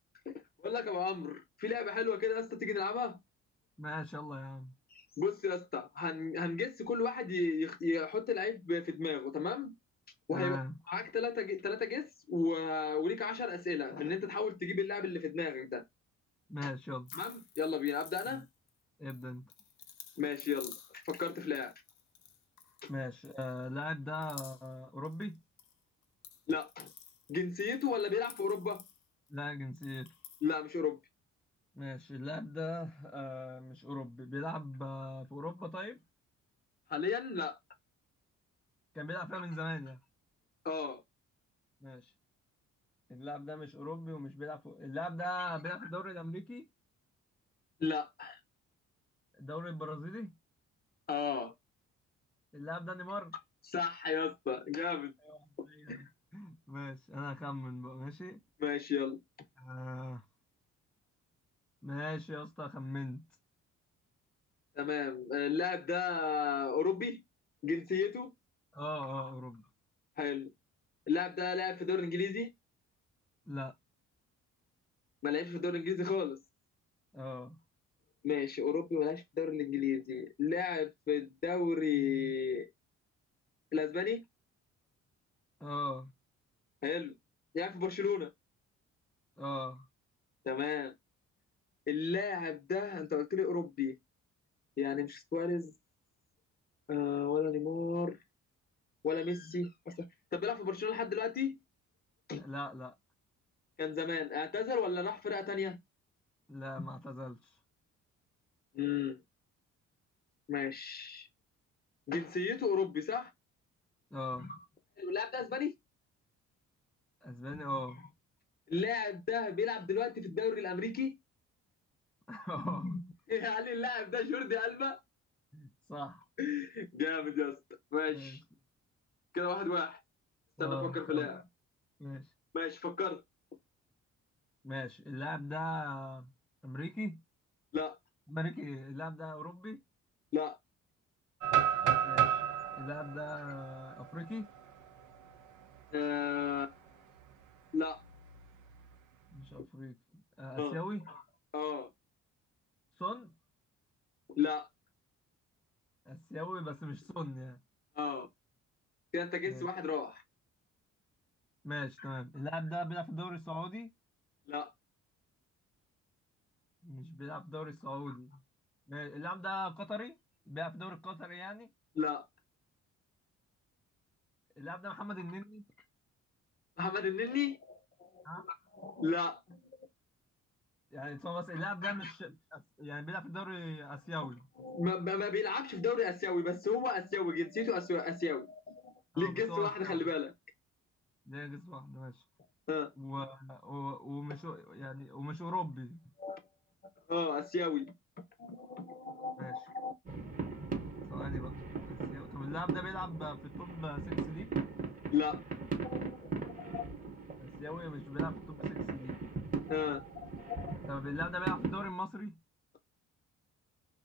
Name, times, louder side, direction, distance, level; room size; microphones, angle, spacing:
voice 1, 0.6-3.2 4.9-9.7 10.3-10.6 10.9-15.8 17.1-18.4 20.2-20.7 21.0-21.7 22.8-22.9 26.5-26.9 27.3-28.8 30.4-31.0 36.9-37.6 40.6-41.0 45.7-45.8 47.8-48.4 51.1-51.5 53.7-55.1 55.6-56.0 58.6-59.2 64.8-67.2 67.6-68.3 69.2-69.3 70.2-70.5 71.1-72.5 75.2-76.4 78.2-82.7 83.7-84.2 86.8-87.2 87.5-88.3 90.4-90.9 91.9-94.0 94.8-95.7 96.9-98.2 99.0-99.9 100.3-101.6 102.3-102.4 103.8-105.8 108.7-109.2 110.5-111.3 112.1-113.3 114.4-114.6 115.0-115.7 117.5-117.6 118.7-121.1 122.6-123.0 123.3-125.0 126.4-127.6 127.9-128.4 129.3-130.0 130.6-131.4 132.5-133.2 137.7-138.0 140.3-140.6 145.9-146.7 147.7-148.0 150.6-150.8 151.5-151.9 154.3-154.7 158.0-158.3 159.1-160.2 164.5-164.7 172.0-172.3 176.8-177.8 178.1-178.2 178.7-179.6 181.8-182.1 184.6-190.3 192.7-192.9 196.2-196.4 197.1-197.9 198.4-199.9 205.1-205.4 205.7-206.9 209.7-210.7, left 5 dB, 30° left, 0.7 m, -34 dB
voice 2, 3.8-4.7 10.3-10.7 16.5-17.1 18.3-18.4 19.0-19.5 22.9-25.4 29.3-30.1 31.8-36.0 38.9-40.0 41.8-42.1 43.1-46.7 49.4-50.3 52.5-53.3 55.2-55.4 55.7-58.4 59.6-60.2 61.8-63.2 68.7-69.6 73.5-73.7 77.1-77.6 85.6-86.1 89.4-89.8 102.4-102.9 106.5-107.6 114.1-114.5 117.2-118.0 122.3-122.9 125.5-126.2 128.1-128.4 130.6-131.3 132.0-132.3 134.6-136.3 136.6-137.2 138.3-139.8 142.0-142.4 142.8-144.5 149.3-150.0 150.4-151.2 153.0-153.3 156.1-157.6 159.5-159.7 161.6-163.9 166.8-168.4 168.9-170.2 170.5-171.7 174.6-175.6 178.2-178.4 180.9-184.4 189.1-190.0 191.3-192.2 193.0-196.0 199.4-199.6 201.1-201.5 201.9-204.5 207.4-209.3 210.9-212.4, left 1 dB, 5° left, 0.3 m, -41 dB
sound 1, 17.1-18.7 19.1-22.9 23.2-23.8 24.1-24.8 25.0-25.7 26.0-29.3 29.8-30.5, left 9 dB, 85° left, 0.6 m, -52 dB
sound 2, 141.4-145.3 145.8-145.9 146.3-146.6 148.0-148.8, right 9 dB, 85° right, 0.5 m, -32 dB
sound 3, 200.1-211.9, right 4 dB, 25° right, 0.9 m, -39 dB
2.7 x 2.1 x 2.5 m
cardioid pair, 90°, 30 cm